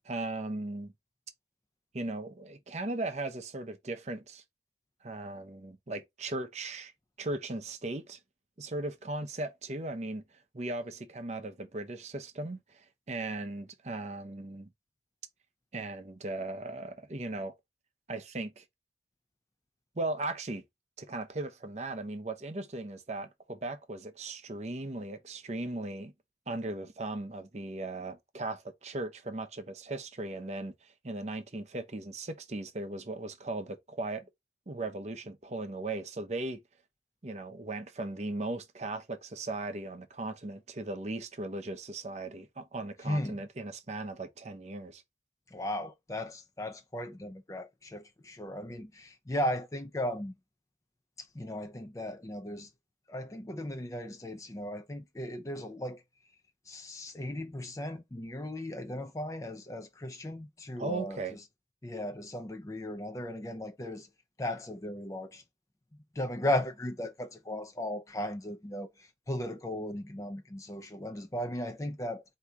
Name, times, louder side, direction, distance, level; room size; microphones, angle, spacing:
voice 1, 0.0-0.9 1.9-4.4 5.0-6.9 7.2-8.2 8.6-10.2 10.5-14.7 15.7-17.5 18.1-18.6 20.0-20.6 21.0-26.1 26.5-34.3 34.7-36.6 37.2-45.0 60.8-61.4, right 2 dB, 40° right, 0.6 m, -37 dB
voice 2, 43.0-43.4 45.5-50.3 51.2-52.7 53.1-56.0 56.7-61.4 61.8-64.1 64.4-65.4 66.1-72.2, left 1 dB, 20° left, 0.5 m, -36 dB
4.6 x 2.8 x 3.5 m
head